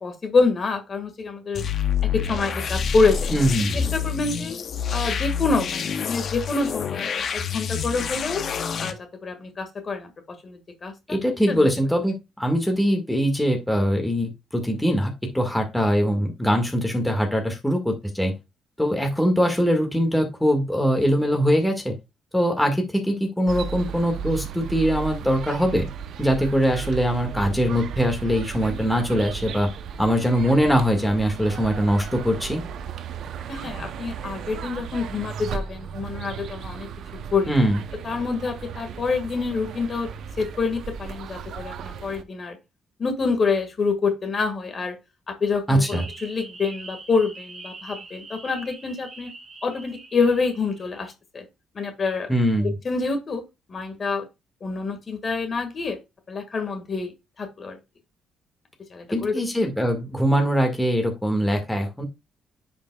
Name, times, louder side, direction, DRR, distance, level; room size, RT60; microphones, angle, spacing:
voice 1, 0.0-1.6 2.1-3.3 3.7-4.5 4.9-7.1 7.3-8.4 8.8-10.1 10.4-11.2 11.5-11.7 33.5-36.9 37.3-37.5 38.0-40.1 40.4-42.6 43.0-45.0 45.3-49.3 49.6-51.4 51.8-52.3 52.6-53.4 53.7-54.3 54.6-56.0 56.3-57.1 57.4-57.8 58.9-59.3, left 4 dB, 40° left, 6 dB, 1.7 m, -26 dB
sound 1, 1.6-8.9, left 7 dB, 60° left, 0.8 m, -27 dB
voice 2, 3.3-3.8 11.1-18.3 18.8-21.9 22.3-25.9 26.2-29.7 30.0-32.6 37.5-37.8 45.7-46.0 52.3-52.8 59.1-62.0, equal, 5° left, 3 dB, 1.8 m, -22 dB
Highbury and Islington - Playground + Birds, 23.5-42.2, right 7 dB, 75° right, 0.7 m, -35 dB
sound 2, 45.8-51.1, right 3 dB, 35° right, 2.4 m, -43 dB
10.0 x 5.3 x 2.3 m, 0.24 s
cardioid pair, 90°, 0 cm